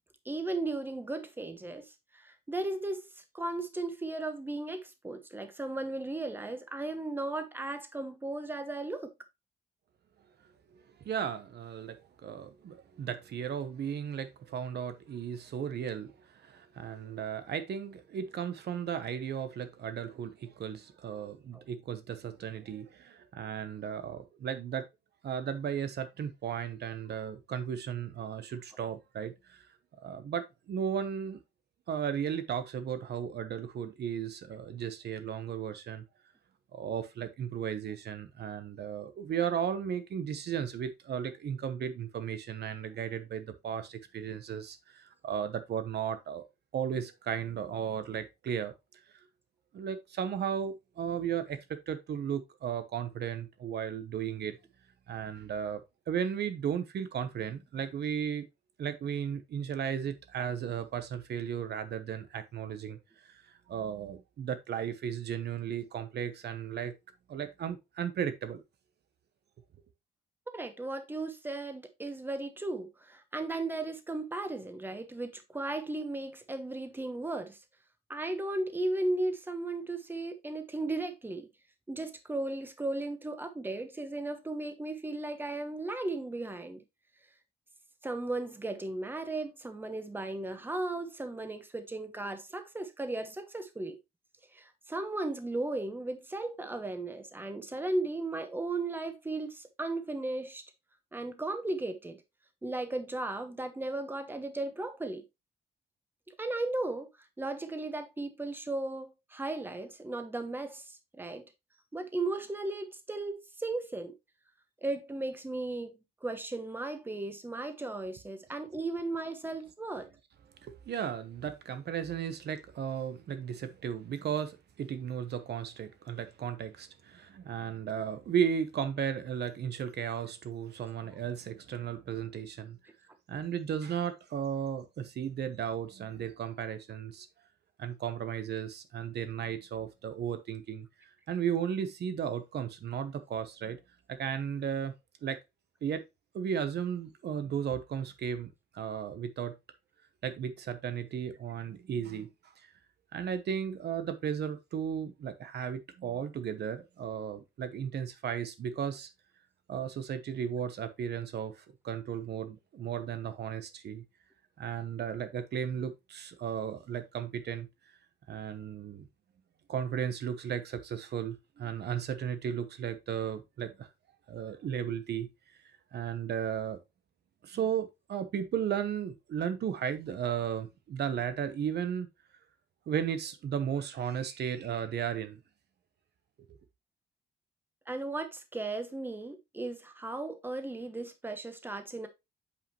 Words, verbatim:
Even during good phases, there is this constant fear of being exposed, like someone will realize I am not as composed as I look. Yeah, uh, like uh, that fear of being like found out is so real. And uh, I think it comes from the idea of like adulthood equals uh, equals the certainty. And uh, like that uh, that by a certain point and uh, confusion uh, should stop, right? Uh, but no one uh, really talks about how adulthood is uh, just a longer version of like improvisation. And uh, we are all making decisions with uh, like incomplete information and guided by the past experiences uh, that were not uh, always kind or like clear. Like somehow uh, we are expected to look uh, confident while doing it. And uh, when we don't feel confident, like we like we initialize it as a personal failure rather than acknowledging uh, that life is genuinely complex and like like un- unpredictable. Correct. What you said is very true. And then there is comparison, right? Which quietly makes everything worse. I don't even need someone to say anything directly. Just scroll, scrolling through updates is enough to make me feel like I am lagging behind. Someone's getting married, someone is buying a house, someone is switching car success career successfully. Someone's glowing with self awareness, and suddenly my own life feels unfinished and complicated, like a draft that never got edited properly. And I know logically that people show highlights, not the mess, right? But emotionally, it still sinks in. It makes me question my pace, my choices, and even my self worth. Yeah, that comparison is like uh like deceptive because it ignores the constant like context. And uh, we compare uh, like initial chaos to someone else external presentation, and it does not uh, see their doubts and their comparisons and compromises and their nights of the overthinking. And we only see the outcomes, not the cost, right? Like and uh, like yet we assume uh, those outcomes came uh, without like with certainty and easy. And I think uh, the pressure to like have it all together uh, like intensifies because uh, society rewards appearance of control more more than the honesty. And uh, like a claim looks uh, like competent, and confidence looks like successful, and uncertainty looks like the like uh, liability. And uh, so uh, people learn learn to hide uh, the latter even when it's the most honest state uh, they are in. And what scares me is how early this pressure starts in.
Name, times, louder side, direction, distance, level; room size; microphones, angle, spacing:
voice 1, 0.2-9.1 21.5-21.6 70.5-77.6 78.1-81.5 81.9-86.8 88.0-94.0 94.5-100.6 101.1-102.2 102.6-105.2 106.3-107.1 107.4-111.5 111.9-114.1 114.8-120.1 187.9-192.1, right 2 dB, 10° right, 1.1 m, -36 dB
voice 2, 11.0-24.9 25.2-29.7 30.0-31.4 31.9-36.0 36.7-46.5 46.7-48.7 49.7-54.6 55.1-55.8 56.1-58.5 58.8-63.0 63.3-66.9 67.3-68.6 120.6-132.8 133.3-137.3 137.8-140.9 141.3-143.8 144.1-144.9 145.2-145.4 145.8-146.0 146.3-149.5 150.2-152.5 153.1-159.1 159.7-164.0 164.6-167.7 168.3-169.1 169.7-173.9 174.3-175.3 175.9-176.8 177.4-182.1 182.9-185.4, right 8 dB, 65° right, 0.9 m, -35 dB
8.4 x 5.2 x 3.0 m
wide cardioid pair, 140°, 18 cm